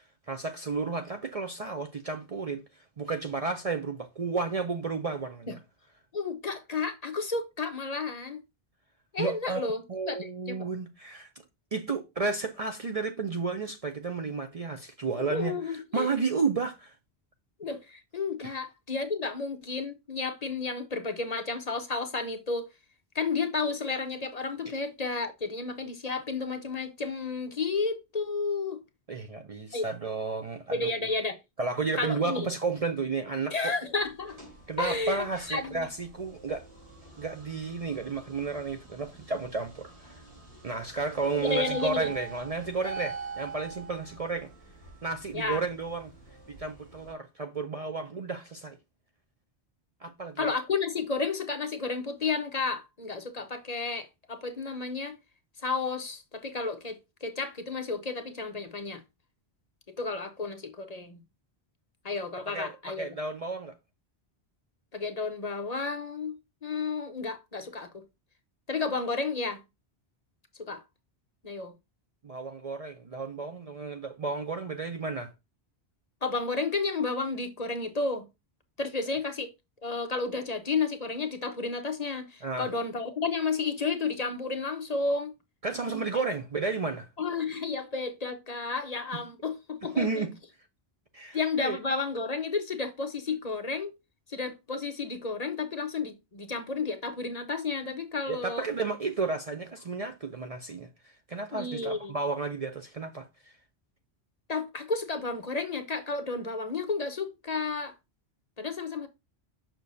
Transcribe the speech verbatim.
Rasa keseluruhan. Tapi kalau saus dicampurin, bukan cuma rasa yang berubah, kuahnya pun berubah Ya, warnanya. enggak, Kak. Aku suka malahan. Ya Enak loh. Coba deh, coba. ampun. Itu resep asli dari penjualnya supaya kita menikmati hasil jualannya. Oh, Malah diubah. Loh, enggak. Dia tuh nggak mungkin nyiapin yang berbagai macam saus-sausan itu. Kan dia tahu seleranya tiap orang tuh beda. Jadinya makanya disiapin tuh macam-macam gitu. Eh, nggak bisa Eh, dong. Yaudah, Aduh. yaudah, yaudah. Kalau aku jadi Kalau penjual, ini, aku pasti komplain tuh. Ini anak kok. Kenapa hasil kreasiku nggak nggak di ini nggak dimakan beneran itu? Kenapa dicampur-campur? Nah, sekarang kalau ngomong yaudah, nasi yaudah, goreng yaudah. deh, kalau nasi goreng deh, yang paling simpel nasi goreng, nasi digoreng Ya, doang, dicampur telur, campur bawang, udah selesai. Apalagi kalau yang aku nasi goreng suka nasi goreng putihan, Kak. Nggak suka pakai apa itu namanya saus. Tapi kalau ke- kecap gitu masih oke, tapi jangan banyak-banyak. Itu kalau aku nasi goreng. Ayo, kalau pakai Kakak, ayo. pakai daun bawang nggak? Pakai daun bawang, hmm, nggak, nggak suka aku. Tapi kalau bawang goreng, ya suka. Ayo. Bawang goreng, daun bawang dengan da- bawang goreng bedanya di mana? Kalau bawang goreng kan yang bawang digoreng itu. Terus biasanya kasih, eh, kalau udah jadi nasi gorengnya ditaburin atasnya. Kalau Nah, daun bawang kan yang masih hijau itu dicampurin langsung. kan sama-sama digoreng, bedanya di mana? Wah, ya beda, Kak. Ya ampun. Yang daun Eh, bawang goreng itu sudah posisi goreng, sudah posisi digoreng, tapi langsung di- dicampurin, dia taburin atasnya. Tapi Ya, kalau tapi kan memang itu rasanya kan menyatu sama nasinya. Kenapa harus ditambah ih, bawang lagi di atas? Kenapa? tap- aku suka bawang gorengnya, Kak. Kalau daun bawangnya aku nggak suka. Padahal sama-sama.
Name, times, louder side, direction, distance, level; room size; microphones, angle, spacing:
voice 1, 0.3-5.6 9.2-11.3 11.7-17.0 18.4-18.5 24.7-24.8 29.1-30.9 31.6-33.7 34.7-36.6 37.2-40.2 40.6-44.5 45.0-46.1 46.5-48.8 50.0-50.5 62.5-63.7 72.2-75.3 82.4-82.7 85.6-87.1 90.0-90.4 91.1-91.8 98.3-103.5, right 4 dB, 45° right, 0.6 m, -32 dB
voice 2, 6.1-8.4 9.1-10.7 15.3-16.1 17.6-22.7 23.1-28.8 29.7-29.9 30.7-31.4 32.0-32.5 33.5-34.4 34.8-35.9 41.4-42.1 45.3-45.6 50.4-55.2 55.6-59.0 60.0-61.2 62.0-63.2 64.9-68.0 68.7-69.6 70.7-70.8 71.4-71.7 76.2-78.2 78.8-79.5 79.8-85.3 87.2-90.2 91.3-93.9 94.3-98.6 101.5-102.1 104.5-107.9 108.6-109.1, left 4 dB, 40° left, 0.8 m, -32 dB
sound 1, 34.0-47.1, right 4 dB, 85° right, 4.0 m, -44 dB
6.7 x 6.0 x 2.7 m
omnidirectional pair, 1.1 m